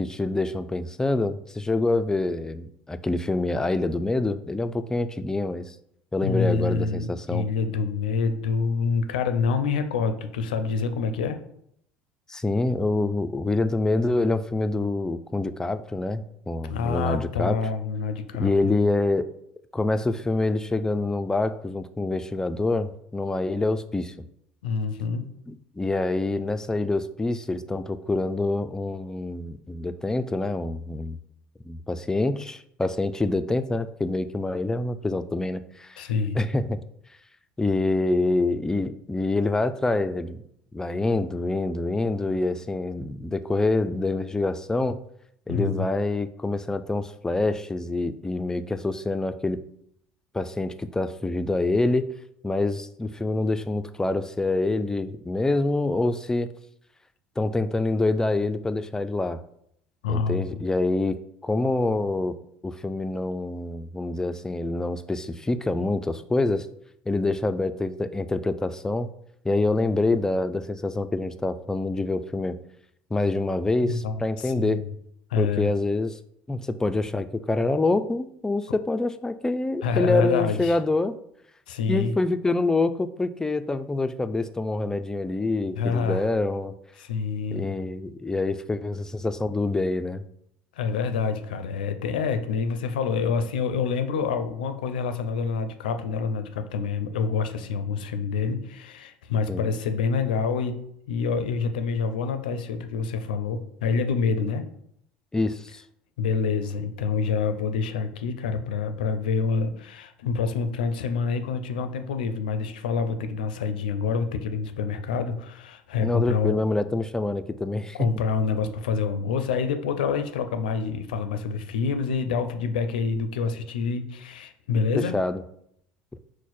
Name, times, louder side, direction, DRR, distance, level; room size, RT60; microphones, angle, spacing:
voice 1, 0.0-5.8 6.1-7.5 12.3-17.6 18.4-19.3 19.7-24.1 25.5-31.2 31.6-36.0 36.3-36.8 37.6-40.4 40.7-45.0 45.5-49.6 50.3-52.1 52.4-56.5 57.4-59.4 60.1-62.3 62.6-66.7 67.1-69.1 69.4-72.6 73.1-74.8 75.4-76.2 76.5-81.2 81.9-86.7 87.5-90.2 99.5-99.7 105.3-105.8 116.0-118.1 125.0-125.4, left 2 dB, 15° left, 11 dB, 0.3 m, -26 dB
voice 2, 6.2-11.4 16.7-18.8 24.6-25.3 36.0-36.4 45.5-45.8 60.0-60.6 73.8-74.9 75.3-75.7 79.8-80.8 81.7-82.1 85.8-86.3 87.0-87.7 90.8-104.7 106.2-116.7 118.0-125.1, left 5 dB, 90° left, 9 dB, 0.4 m, -27 dB
4.5 x 2.1 x 4.2 m, 0.71 s
hypercardioid pair, 80°, 5 cm